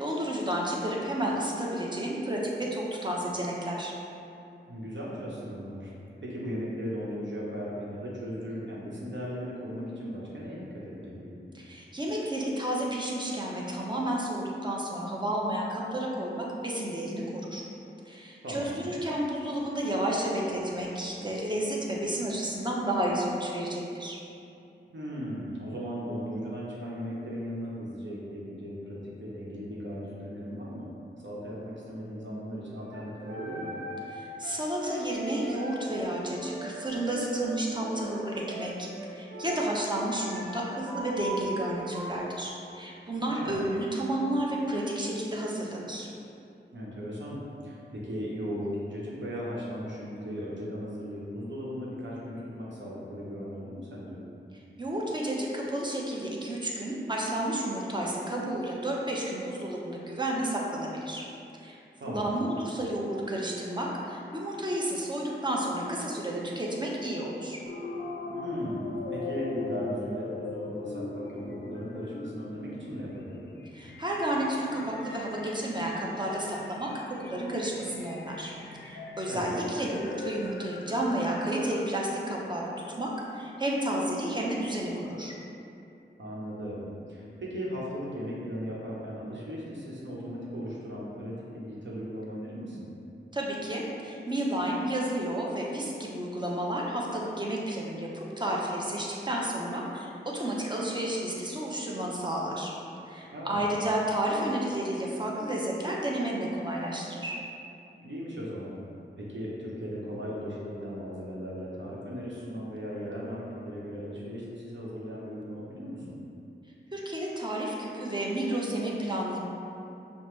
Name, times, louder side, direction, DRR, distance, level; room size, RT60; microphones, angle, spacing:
voice 1, 0.0-2.4 2.7-3.9 11.5-17.7 18.1-24.2 34.1-46.1 54.8-61.2 61.6-61.8 62.1-67.6 73.7-78.5 78.8-82.6 83.0-85.3 93.3-102.7 103.0-107.4 116.9-119.4, right 1 dB, 25° right, -3 dB, 0.8 m, -31 dB
voice 2, 4.7-5.9 6.2-11.3 18.4-18.9 24.9-30.9 31.2-33.7 43.2-43.6 46.7-54.2 62.0-62.4 68.3-73.5 79.3-79.6 86.2-92.9 103.3-103.7 107.9-108.7 109.2-116.1, equal, 70° right, -6 dB, 1.0 m, -37 dB
sound 1, 32.7-42.2, right 1 dB, 90° right, 0.7 m, -39 dB
sound 2, 67.7-82.2, left 3 dB, 65° left, 0.4 m, -40 dB
5.7 x 2.2 x 3.2 m, 2.7 s
cardioid pair, 45°, 20 cm